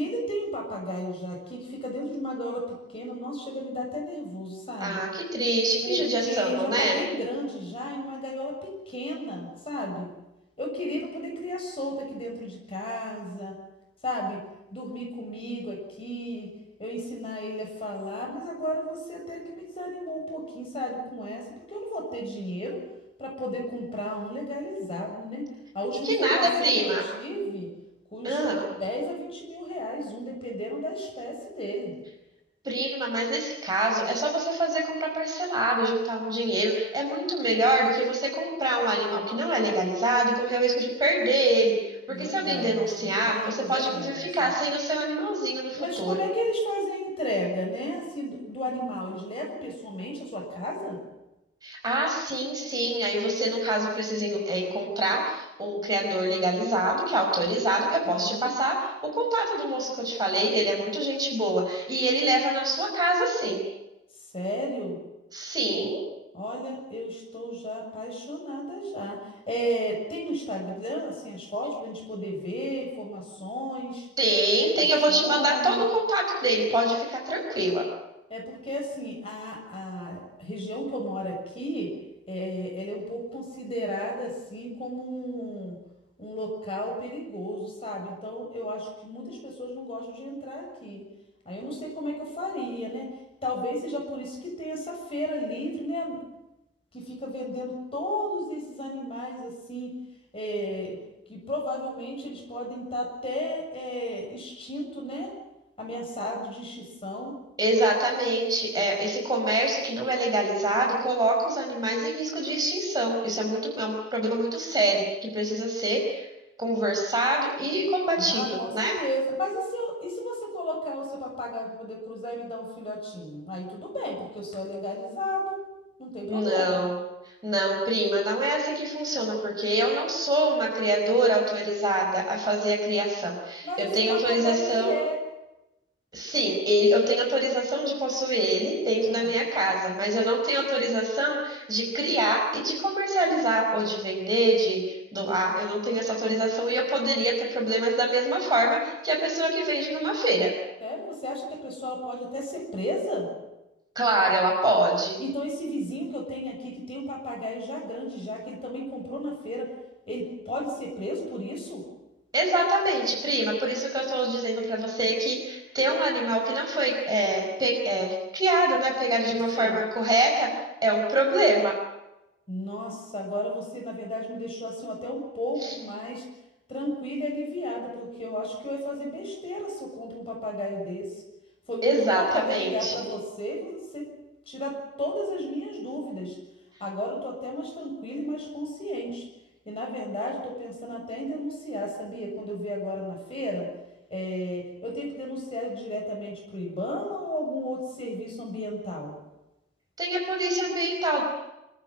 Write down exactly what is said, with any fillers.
Ele tem um papagaio já aqui que fica dentro de uma gaiola pequena. Nossa, chega a me dar até nervoso, sabe? Ah, que triste, que Ele tem, judiação, já tá bem né? grande já, em uma gaiola pequena, sabe? Eu queria pra poder criar solto aqui dentro de casa, sabe? Dormir comigo aqui, eu ensinar ele a falar, mas agora você até que me desanimou um pouquinho, sabe, com essa, porque eu não vou ter dinheiro para poder comprar um legalizado, né? A última Que nada, informação que eu prima. tive custa de Ah, dez a vinte mil reais, um, dependendo da espécie dele. prima, mas nesse caso é só você fazer comprar parcelado, juntar um dinheiro. É muito melhor do que você comprar um animal que não é legalizado e correr o risco de perder ele. Porque se alguém Verdade, denunciar, você pode inclusive verdade. ficar sem o seu animalzinho no Mas como é que futuro. eles fazem a entrega, né? Assim, do, do animal, eles levam pessoalmente à sua casa? Ah, sim, sim. Aí você, no caso, precisa é, encontrar um criador legalizado, que é autorizado. Eu posso te passar o contato do moço que eu te falei. Ele é muito gente boa. E ele leva na sua casa, sim. Sério? Sim. Olha, eu estou já apaixonada já. É, tem no Instagram, assim, as fotos para a gente poder ver, informações, Tem, tem. Eu vou te mandar todo o telefone. contato dele. Pode ficar tranquila. É porque, assim, a, a região que eu moro aqui, é, ela é um pouco considerada, assim, como um, um local perigoso, sabe? Então, eu acho que muitas pessoas não gostam de entrar aqui. Aí eu não sei como é que eu faria, né? Talvez seja por isso que tem essa feira livre, né? Que fica vendendo todos esses animais assim, é, que provavelmente eles podem estar até é, extinto, né? Ameaçados de extinção. Exatamente. É, esse comércio que não é legalizado coloca os animais em risco de extinção. Isso é muito, é um problema muito sério que precisa ser conversado e Ah, com combatido, né? certeza. Mas e se, eu- e se você colocar o seu papagaio para poder cruzar e me dar um filhotinho? Aí tudo bem, porque o seu é legalizado, não tem problema. Não, não, prima, não é assim que funciona, porque eu não sou uma criadora autorizada a fazer a criação. Mas o Eu seu tenho papagaio, ele autorização. é. Sim, ele- eu tenho autorização de possuir ele dentro da minha Ah, casa, mas eu não tenho autorização de criar e de comercializar, ou de vender, de doar. Eu não tenho essa autorização e eu poderia ter problemas da mesma forma que a pessoa que vende numa feira. sério? Você acha que a pessoa pode até ser presa? Claro, ela pode. Então, esse vizinho que eu tenho aqui, que tem um papagaio já grande, já que ele também comprou na feira, ele pode ser preso por isso? Exatamente, prima. Por isso que eu estou dizendo para você que ter um animal que não foi é, pe- é, criado, né, pegado de uma forma Sei. correta, é um problema. Nossa, agora você, na verdade, me deixou assim até um pouco mais tranquila e aliviada, porque eu acho que eu ia fazer besteira se eu compro um papagaio desse. Foi muito bom poder ligar para Exatamente. você e você tirar todas as minhas dúvidas. Agora eu estou até mais tranquila e mais consciente. E, na verdade, estou pensando até em denunciar, sabia? Quando eu vi agora na feira, é, eu tenho que denunciar diretamente para o IBAMA ou algum outro serviço ambiental? Tem a polícia ambiental.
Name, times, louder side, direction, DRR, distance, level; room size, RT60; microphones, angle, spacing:
voice 1, 0.0-5.0 5.8-10.1 10.6-13.5 14.0-14.4 14.7-16.5 16.8-22.8 23.2-25.5 25.7-27.7 28.1-28.4 28.7-31.9 42.1-44.5 45.7-51.0 58.1-58.5 64.3-65.0 66.3-69.2 69.5-74.1 74.6-75.8 78.3-81.9 82.3-85.8 86.2-91.0 91.5-93.1 93.4-96.2 96.9-99.9 100.3-101.0 101.3-105.3 105.8-107.3 118.2-125.6 126.0-126.9 133.6-135.2 139.1-139.3 150.8-153.3 155.2-159.7 160.1-161.8 169.5-169.8 172.5-176.2 176.7-181.1 181.7-184.1 184.5-186.3 186.8-189.2 189.7-193.7 194.1-199.1, equal, 30° left, 0 dB, 7.2 m, -33 dB
voice 2, 4.8-7.0 26.0-27.0 28.2-28.6 32.6-46.2 51.6-58.8 59.1-63.6 65.3-66.0 74.2-77.8 107.6-116.3 116.6-119.0 126.3-127.0 127.4-135.0 136.1-150.5 153.9-155.2 162.3-171.7 175.6-175.7 181.8-183.0 200.0-201.2, right 1 dB, 20° right, 1 dB, 5.0 m, -25 dB
27.0 x 14.0 x 9.0 m, 0.92 s
head